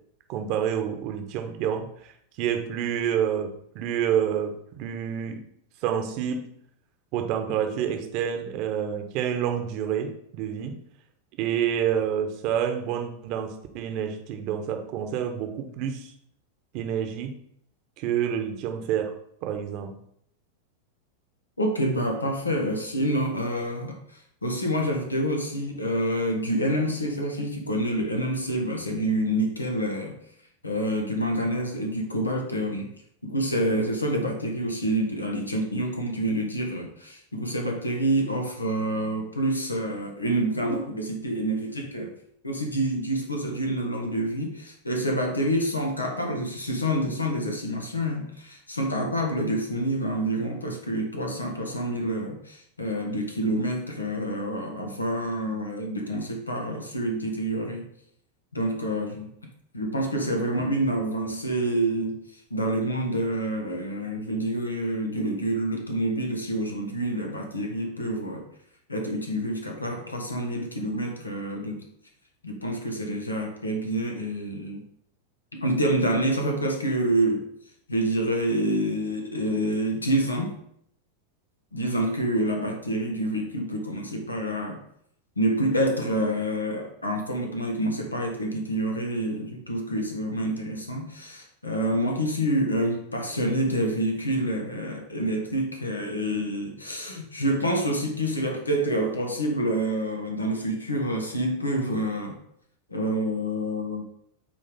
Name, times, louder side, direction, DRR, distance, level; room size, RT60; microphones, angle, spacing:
voice 1, 0.3-2.1 2.4-3.5 3.7-5.4 5.8-6.4 7.1-10.7 11.4-16.1 16.7-17.3 18.0-19.1 19.4-20.0, right 9 dB, 45° right, 5 dB, 1.1 m, -28 dB
voice 2, 21.6-30.1 30.6-32.9 33.2-42.1 42.4-57.9 58.5-59.3 59.7-68.5 68.9-71.8 72.4-74.8 75.5-77.5 77.9-80.6 81.7-84.8 85.4-102.4 102.9-104.0, right 1 dB, 80° left, 2 dB, 1.3 m, -27 dB
8.3 x 3.6 x 5.2 m, 0.70 s
figure-of-eight pair, 90°, 0 cm